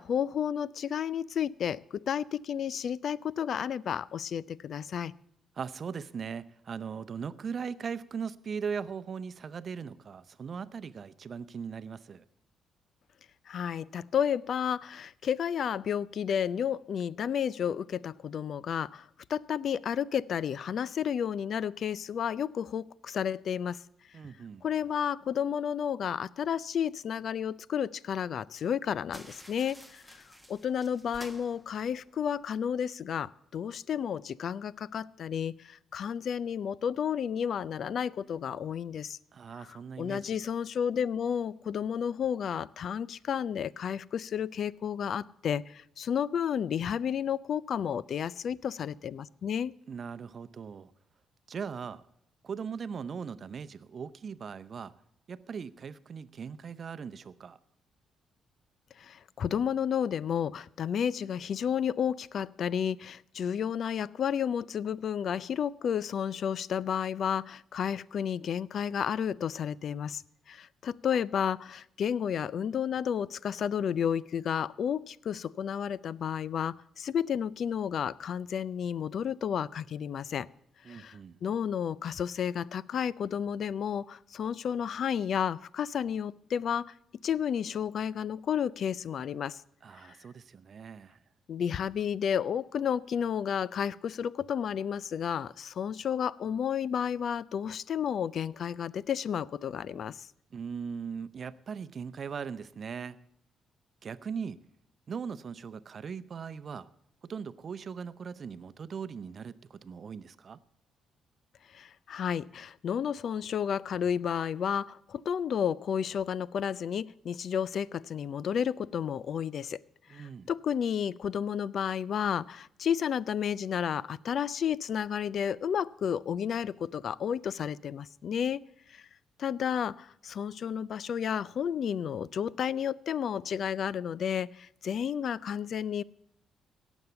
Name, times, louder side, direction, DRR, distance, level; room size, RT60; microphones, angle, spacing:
voice 1, 0.0-5.1 13.5-23.8 24.6-39.2 39.5-49.7 59.0-70.2 70.5-80.5 80.9-86.9 87.2-89.6 90.1-90.2 91.5-100.3 111.7-119.8 120.1-128.6 128.9-129.0 129.4-136.0, left 8 dB, 60° left, 22 dB, 0.4 m, -32 dB
voice 2, 5.6-12.2 24.1-24.6 39.3-40.5 49.9-50.9 51.5-52.0 52.4-54.9 55.3-57.6 80.8-81.4 89.8-91.2 100.5-103.2 104.0-104.6 105.1-106.9 107.2-110.6 120.1-120.5, right 6 dB, 50° right, 15 dB, 0.7 m, -39 dB
sound 1, 29.1-32.5, equal, 10° left, 1.4 m, -52 dB
17.5 x 7.2 x 6.8 m, 0.73 s
cardioid pair, 90°, 0 cm